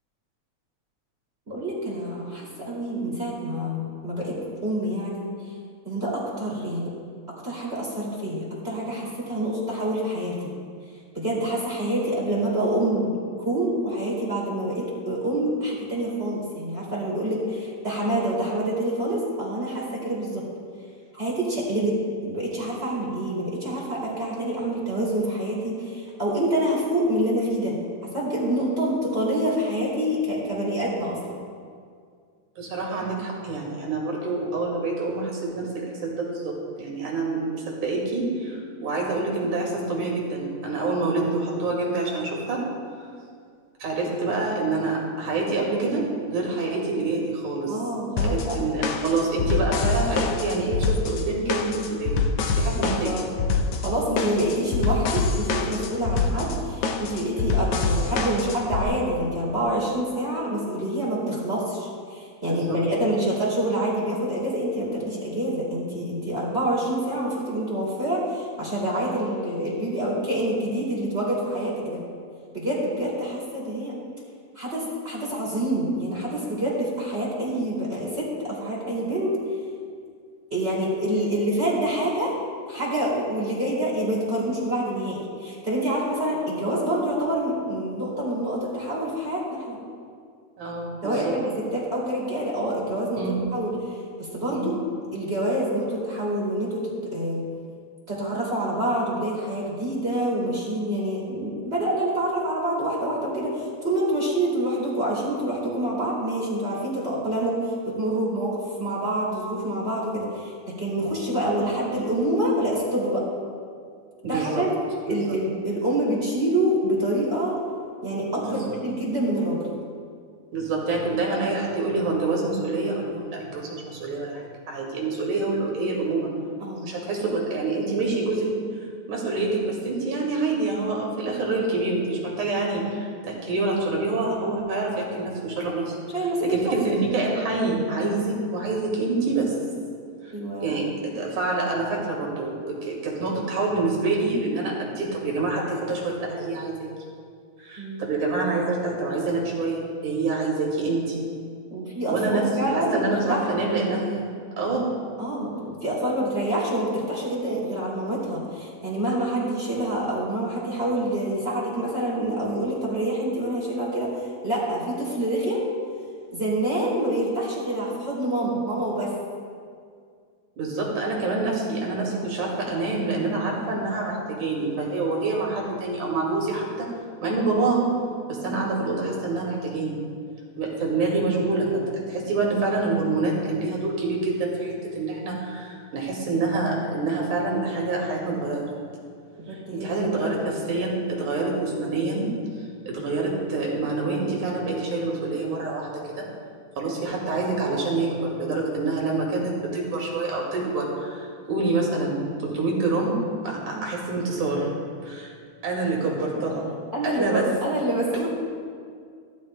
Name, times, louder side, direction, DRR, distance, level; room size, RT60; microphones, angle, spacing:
voice 1, 1.5-4.4 4.6-5.3 5.8-6.9 7.4-10.3 11.1-13.1 13.4-20.4 21.1-21.9 22.2-27.7 28.1-31.4 47.7-48.6 53.0-53.2 53.8-72.0 72.5-73.9 74.5-79.3 80.5-82.3 82.7-89.8 91.0-93.2 93.5-94.8 95.1-97.4 98.1-113.3 114.2-114.7 115.1-117.6 118.0-119.6 126.6-126.9 136.1-136.7 140.3-140.9 147.8-148.1 151.7-153.4 155.2-164.1 164.4-165.7 166.3-169.1 178.5-178.7 189.5-190.3 203.7-203.9 206.5-206.6 206.9-208.3, right 1 dB, 20° right, -5 dB, 2.5 m, -27 dB
voice 2, 32.6-42.6 43.0-43.1 43.8-47.8 48.2-52.2 52.6-53.1 62.5-62.8 90.6-91.3 93.2-93.5 94.5-94.7 114.2-114.7 115.0-115.4 118.5-118.8 120.5-124.4 124.7-126.3 126.8-128.5 129.1-136.0 136.4-139.5 140.2-140.3 140.6-146.9 147.6-151.2 152.1-154.3 154.6-154.9 170.6-176.9 177.2-177.9 178.3-180.0 180.6-188.7 189.5-192.3 192.9-196.2 196.8-204.7 205.0-205.3 205.6-206.7 207.0-207.4 208.1-208.2, right 3 dB, 85° right, -2 dB, 3.6 m, -26 dB
sound 1, 48.2-58.8, left 4 dB, 80° left, 1.3 m, -25 dB
16.0 x 13.5 x 2.2 m, 2.1 s
omnidirectional pair, 3.4 m